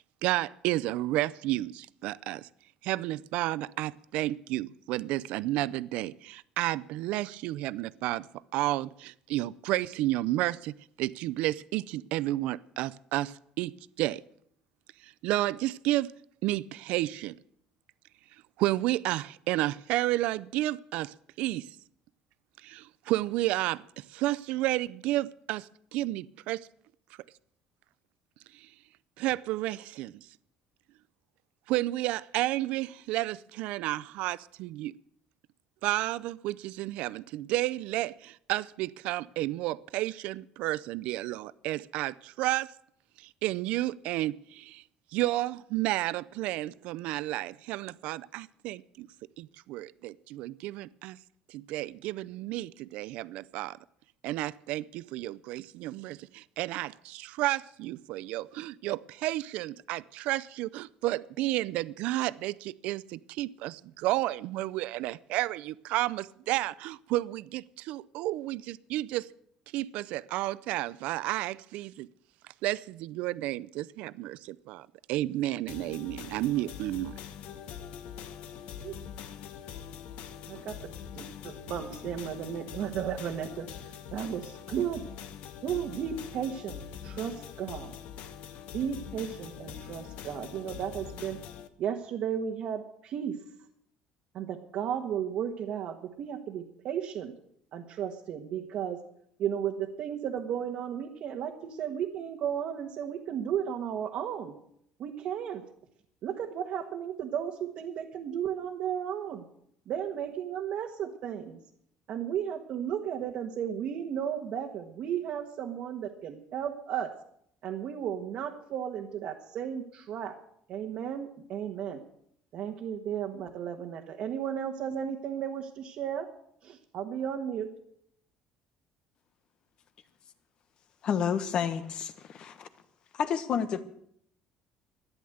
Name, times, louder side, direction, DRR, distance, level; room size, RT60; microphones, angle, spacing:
voice 1, 0.2-2.5 2.8-8.3 8.5-14.2 15.0-16.1 16.4-17.4 18.6-21.7 22.6-26.6 28.5-28.7 29.2-30.3 31.7-34.9 35.8-42.7 43.2-44.8 45.1-49.1 49.4-51.2 51.5-53.8 54.2-69.3 69.7-72.1 72.6-77.1, right 16 dB, 75° right, 19 dB, 0.5 m, -31 dB
sound 1, 75.7-91.7, left 9 dB, 70° left, 1.2 m, -44 dB
voice 2, 80.5-83.7 84.1-85.0 85.6-88.0 88.7-91.4 91.8-93.3 94.3-97.3 97.7-99.0 99.4-104.6 105.0-105.6 106.2-109.4 109.9-111.6 112.1-117.1 117.6-120.4 120.7-122.0 122.5-126.3 126.6-127.7, right 9 dB, 55° right, 1 dB, 1.4 m, -34 dB
voice 3, 131.0-132.7 133.1-133.8, left 7 dB, 45° left, 10 dB, 1.3 m, -30 dB
13.0 x 10.5 x 7.8 m, 0.71 s
cardioid pair, 135°, 2 cm